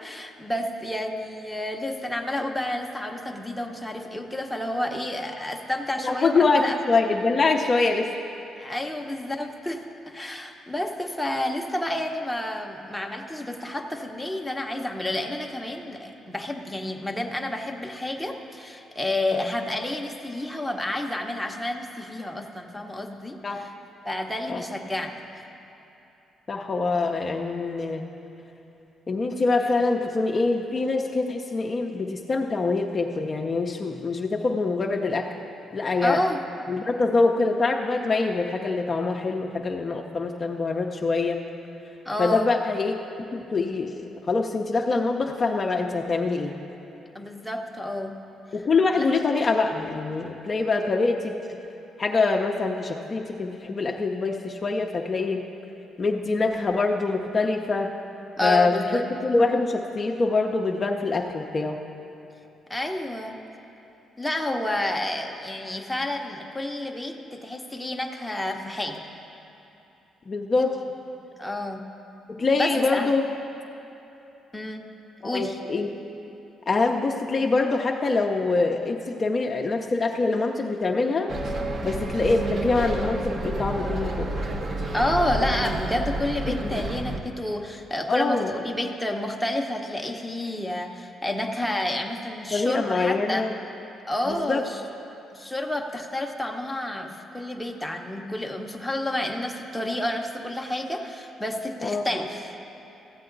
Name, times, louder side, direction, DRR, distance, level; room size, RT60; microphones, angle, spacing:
voice 1, 0.0-6.8 8.6-23.7 24.0-25.2 36.0-36.4 42.0-42.5 47.1-48.2 49.0-49.1 58.4-59.0 62.7-63.4 64.2-69.0 71.4-71.8 72.5-73.1 74.5-74.8 75.2-75.6 84.9-93.5 94.1-94.8 95.3-102.6, left 1 dB, 5° left, 1 dB, 0.8 m, -30 dB
voice 2, 6.0-8.1 19.3-19.4 23.4-23.6 24.5-24.6 26.5-28.1 29.1-35.3 35.7-36.2 36.7-41.4 42.2-43.0 43.3-44.0 44.3-46.5 48.5-51.4 52.0-55.4 56.0-57.9 58.4-61.8 70.3-70.8 72.3-73.2 75.2-76.0 76.7-81.3 81.8-84.3 86.5-86.8 88.1-88.6 92.5-93.5 94.3-94.6 101.8-102.0, left 3 dB, 35° left, 1 dB, 0.6 m, -24 dB
Bus, 81.3-87.2, right 1 dB, 45° right, 0.9 m, -29 dB
14.5 x 7.7 x 3.9 m, 3.0 s
cardioid pair, 90°, 0 cm